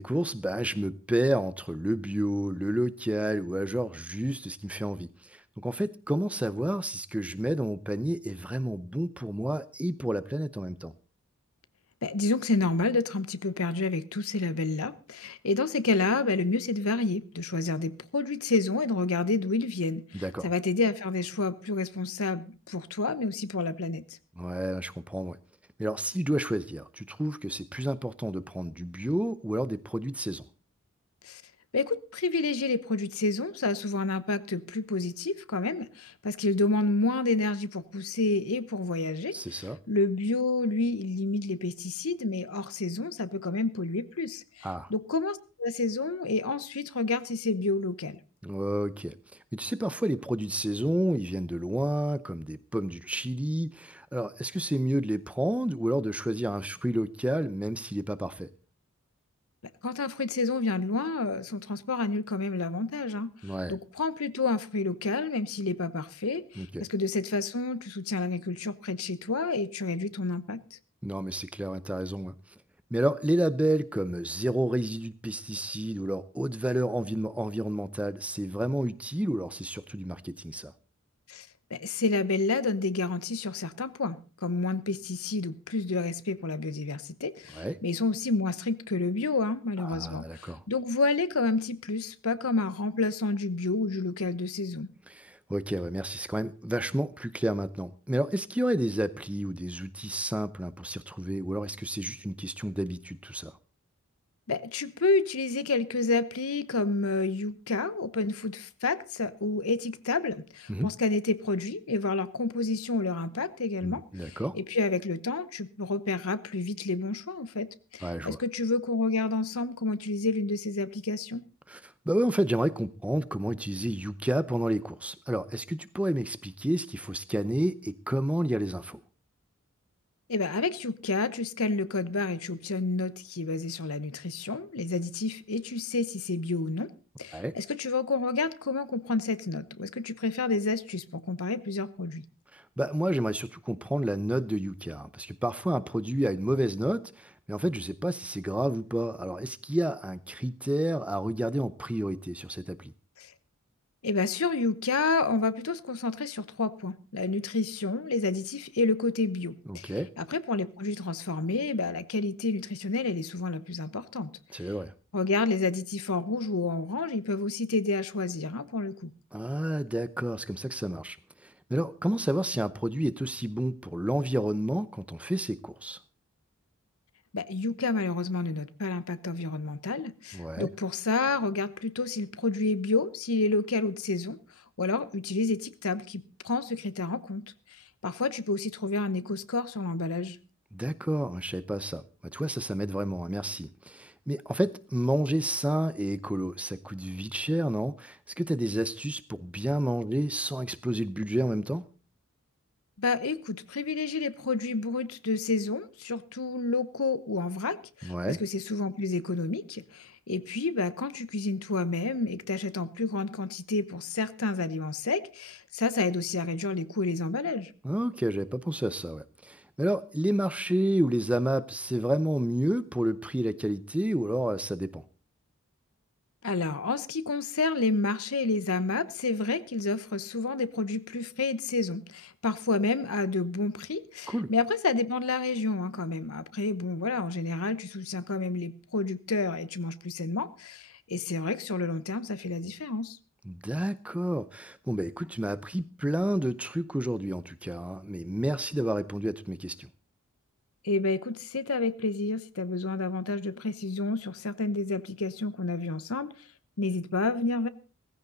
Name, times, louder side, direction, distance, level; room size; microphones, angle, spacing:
voice 1, 0.0-10.9 20.1-20.5 24.4-25.4 25.8-30.5 39.3-39.8 44.6-44.9 48.4-49.2 49.5-58.5 63.4-63.7 66.6-66.9 71.0-72.3 72.9-80.7 87.5-87.8 89.8-90.6 95.1-103.6 110.7-110.9 113.8-114.6 118.0-118.4 121.7-129.0 137.3-137.6 142.5-152.9 159.7-160.1 164.5-164.9 169.3-171.2 171.4-176.0 180.3-180.7 190.7-192.0 192.3-201.8 208.0-208.4 217.8-225.0 234.3-234.5 243.5-249.9, right 1 dB, 5° right, 0.6 m, -30 dB
voice 2, 12.0-24.0 31.2-31.4 31.7-48.2 59.8-70.6 81.3-94.9 104.5-121.4 130.3-136.9 137.2-142.2 153.2-153.3 154.0-164.3 165.1-169.1 177.3-184.4 184.8-187.5 188.0-190.4 203.0-217.7 226.4-243.2 250.8-256.3 256.8-257.7, left 3 dB, 85° left, 0.9 m, -29 dB
16.5 x 15.0 x 4.0 m
head